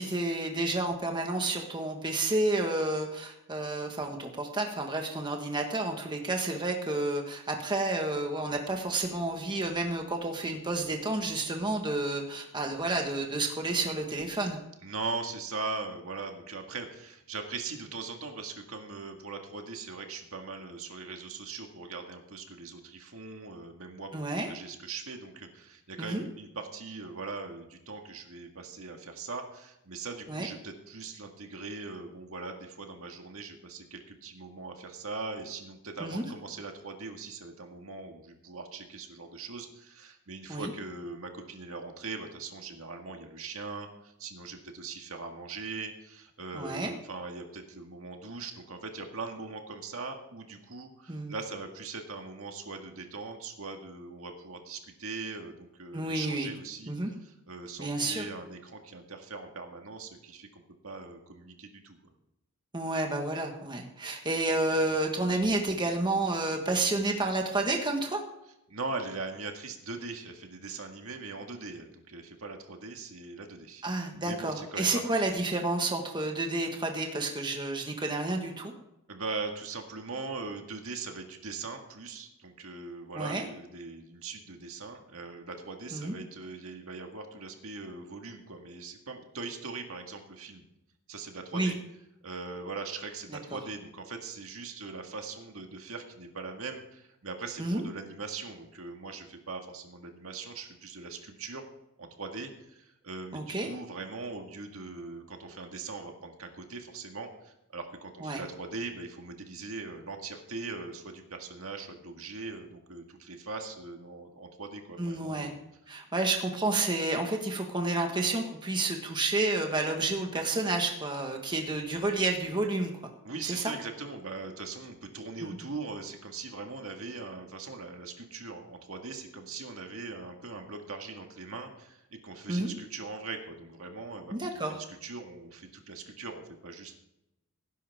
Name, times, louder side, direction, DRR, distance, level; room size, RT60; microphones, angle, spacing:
voice 1, 0.0-14.6 24.1-24.5 26.0-26.2 30.3-30.5 36.0-36.2 40.5-40.7 46.5-46.9 51.1-51.3 55.9-56.5 56.9-57.1 57.8-58.3 62.7-68.2 73.8-78.7 83.1-83.4 85.9-86.2 91.5-91.7 93.3-93.6 97.6-97.8 103.3-103.7 108.2-108.4 115.0-115.5 115.9-122.9 123.4-123.7 125.4-125.6 132.5-132.7 134.3-134.8, right 2 dB, 20° right, 2 dB, 1.5 m, -30 dB
voice 2, 14.8-24.1 24.5-56.9 57.2-62.0 68.7-73.8 74.1-75.0 79.1-90.6 91.1-91.7 92.2-101.6 102.0-115.6 123.2-137.0, right 4 dB, 70° right, 4 dB, 1.8 m, -40 dB
18.0 x 10.5 x 3.6 m, 0.86 s
head